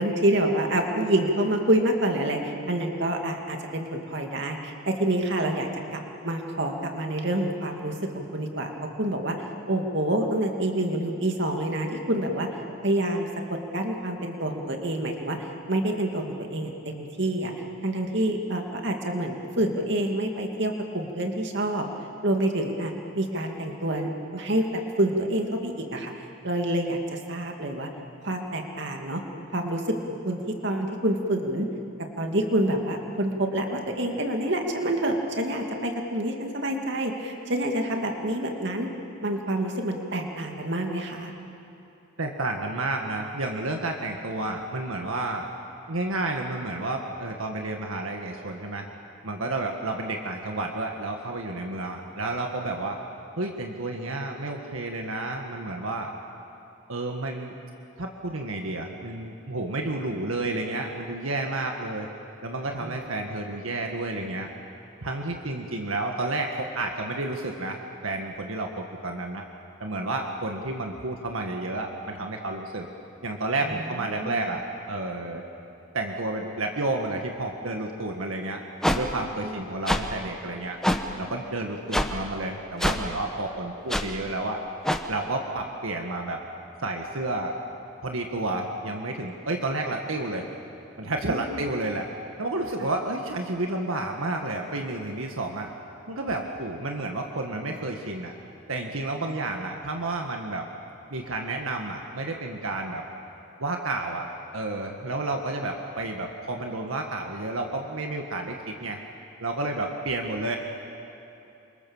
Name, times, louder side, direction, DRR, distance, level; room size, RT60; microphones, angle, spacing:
voice 1, 0.0-9.4 9.7-12.5 12.8-17.5 17.8-21.9 22.2-26.1 26.4-27.9 28.2-29.2 29.5-31.7 32.2-38.9 39.2-41.3 62.8-62.9 73.7-73.8 74.1-74.4 79.4-79.6 91.2-91.6, right 1 dB, 55° right, 3 dB, 2.5 m, -27 dB
voice 2, 42.2-45.5 45.9-48.9 49.2-53.0 53.4-56.1 56.9-57.5 58.0-62.1 62.4-64.5 65.0-67.8 68.0-69.4 69.8-72.9 73.2-74.6 74.9-75.4 75.9-78.6 78.9-80.8 81.2-84.6 85.1-86.4 86.8-87.6 88.0-90.5 91.0-92.1 92.4-95.7 96.1-98.3 98.7-100.7 101.1-103.0 103.6-104.3 104.5-109.0 109.4-110.6, right 2 dB, 80° right, 2 dB, 1.8 m, -31 dB
sound 1, 78.8-79.0 79.9-80.0 80.8-81.0 81.9-82.1 82.8-83.0 83.9-84.0 84.8-85.0, equal, ahead, 1.2 m, -23 dB
28.5 x 25.0 x 7.3 m, 2.9 s
head